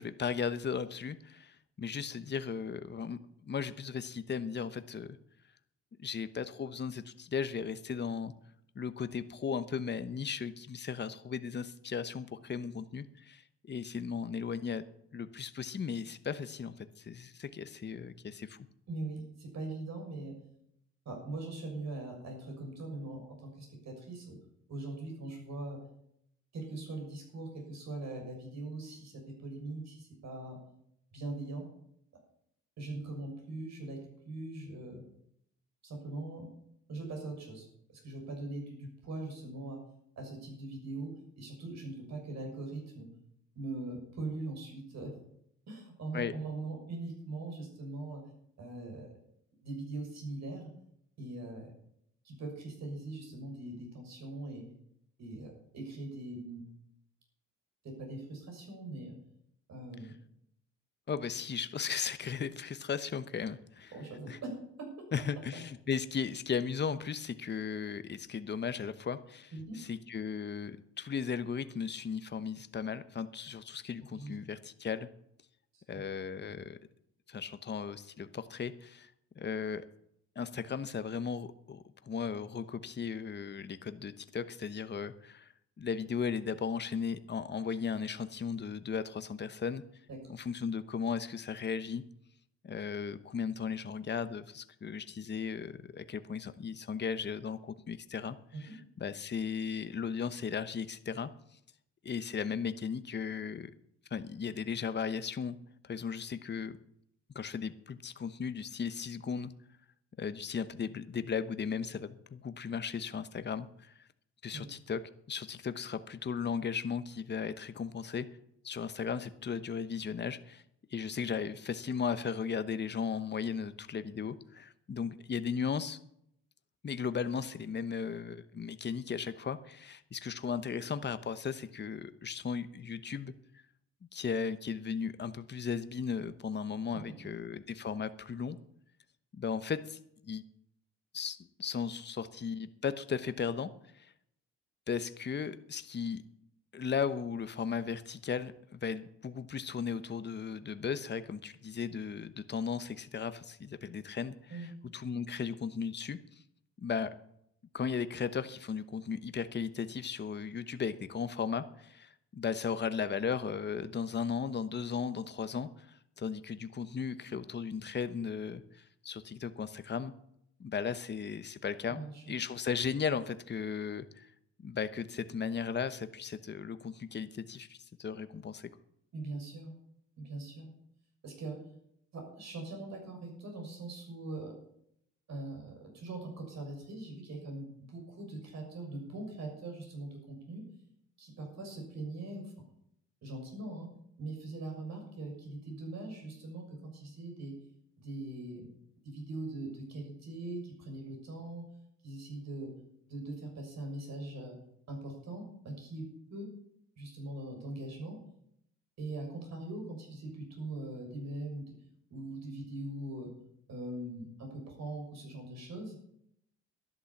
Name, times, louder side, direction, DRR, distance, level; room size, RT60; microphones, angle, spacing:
voice 1, 0.0-3.2 3.4-5.2 6.0-8.3 8.7-14.8 15.1-18.7 46.1-46.3 61.1-63.9 64.3-64.4 65.1-75.1 75.9-76.8 77.3-79.1 79.4-79.8 80.4-85.5 85.8-89.8 90.3-92.0 92.6-101.3 102.0-103.7 104.1-105.6 105.8-106.8 107.3-109.5 110.2-113.9 114.4-115.0 115.3-118.3 118.6-120.6 120.9-126.0 126.8-133.3 134.1-138.6 139.3-140.4 141.1-144.1 144.9-146.2 146.7-156.2 156.8-157.1 157.7-170.1 170.6-172.0 172.3-174.3 174.6-178.7, left 6 dB, 35° left, 12 dB, 1.0 m, -36 dB
voice 2, 18.9-20.3 21.0-24.4 24.7-25.8 26.5-30.6 31.1-31.6 32.8-34.0 34.2-35.0 35.8-36.5 36.9-37.6 38.0-39.8 40.2-41.1 41.4-43.1 43.5-45.1 45.7-48.2 48.6-49.1 49.6-50.7 51.2-51.7 52.2-54.6 55.2-56.6 57.8-59.1 59.7-60.2 63.9-64.3 69.5-69.8 74.0-74.4 75.7-75.8 90.1-90.2 98.5-98.6 114.5-114.7 136.9-137.0 154.5-154.7 171.9-172.3 179.1-179.7 180.2-180.7 181.2-181.6 182.1-184.5 185.3-190.6 191.2-192.4 193.2-193.9 194.2-196.6 196.9-197.5 198.0-198.7 199.0-201.6 202.0-202.7 203.1-204.5 204.9-206.0 206.3-206.5 207.0-208.1 209.0-211.7 212.1-213.3 213.7-216.0, right 2 dB, 60° right, 2 dB, 6.8 m, -41 dB
12.0 x 11.0 x 7.3 m, 0.72 s
cardioid pair, 90°, 30 cm